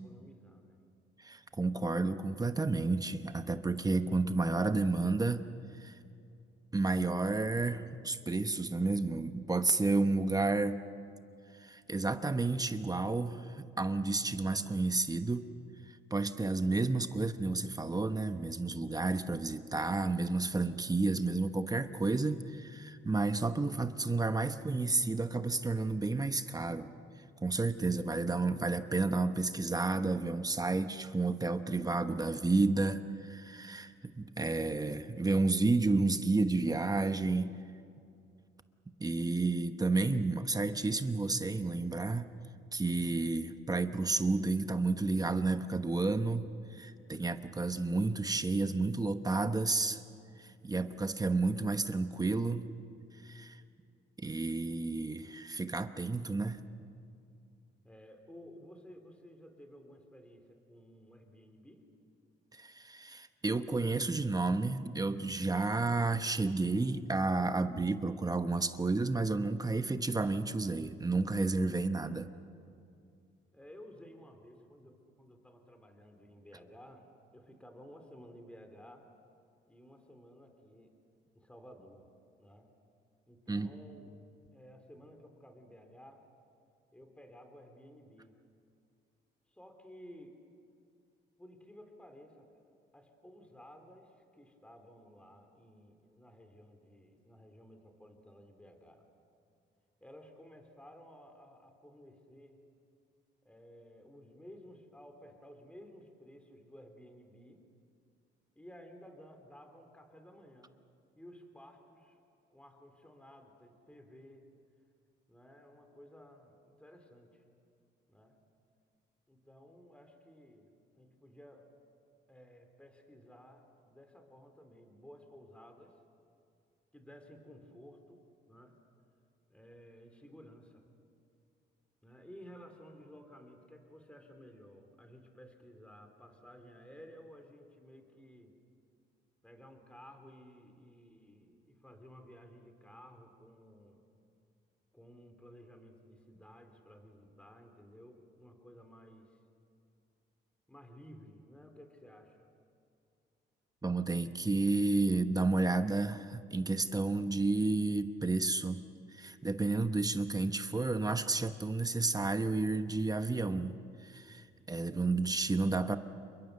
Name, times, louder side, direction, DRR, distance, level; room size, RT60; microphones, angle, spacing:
voice 1, 0.0-0.8 57.8-61.9 73.5-79.0 79.7-80.9 81.3-82.1 82.4-82.7 83.3-84.1 84.5-86.2 86.9-88.3 89.5-90.4 91.4-99.1 100.0-102.6 103.4-107.6 108.5-110.8 111.2-112.2 112.5-114.5 115.3-117.4 118.1-118.4 119.3-120.7 120.9-121.7 122.3-125.9 126.9-128.8 129.5-130.9 132.0-138.5 139.4-144.0 144.9-149.4 150.7-152.5, equal, 5° left, 5 dB, 3.5 m, -55 dB
voice 2, 1.2-5.4 5.8-6.0 6.7-10.8 11.6-15.5 16.1-26.9 27.4-37.5 39.0-42.3 42.7-50.0 50.4-52.7 53.2-53.6 54.2-56.6 62.5-72.3 83.5-83.7 153.8-158.8 159.1-163.7 164.0-166.0, right 3 dB, 20° right, 9 dB, 1.1 m, -31 dB
28.5 x 22.5 x 6.8 m, 2.4 s
cardioid pair, 90°, 20 cm